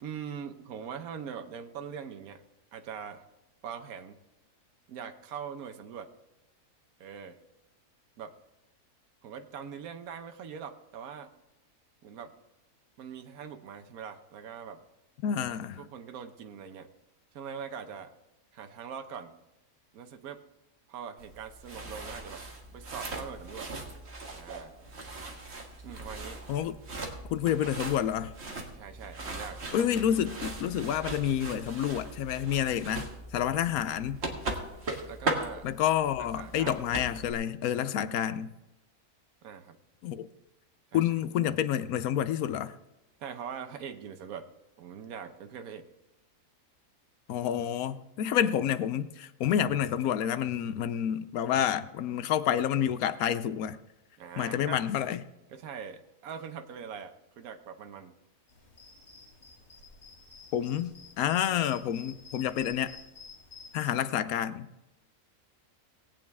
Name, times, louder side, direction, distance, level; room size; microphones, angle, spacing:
voice 1, 0.0-2.4 2.7-3.2 3.6-4.2 4.9-6.1 7.0-7.4 8.2-8.3 9.2-11.3 12.0-12.3 13.0-14.8 15.8-16.9 17.3-18.1 18.5-19.3 19.9-20.4 20.9-22.4 22.7-23.7 24.3-24.7 25.8-26.4 28.7-29.6 35.1-35.6 36.2-36.8 39.4-39.8 40.9-41.1 43.2-44.5 44.8-45.9 54.2-54.8 55.5-58.1, right 7 dB, 75° right, 1.3 m, -42 dB
voice 2, 15.2-15.8 26.5-26.8 27.3-28.3 29.7-34.3 35.6-38.5 40.0-40.3 40.9-42.7 47.3-53.8 54.4-55.2 60.5-63.0 63.7-64.7, left 10 dB, 80° left, 1.0 m, -29 dB
sound 1, 21.2-37.3, right 2 dB, 50° right, 1.7 m, -39 dB
Parlyu Crickets - close perspective, 58.5-63.9, left 4 dB, 50° left, 2.2 m, -51 dB
18.5 x 8.9 x 3.5 m
omnidirectional pair, 1.5 m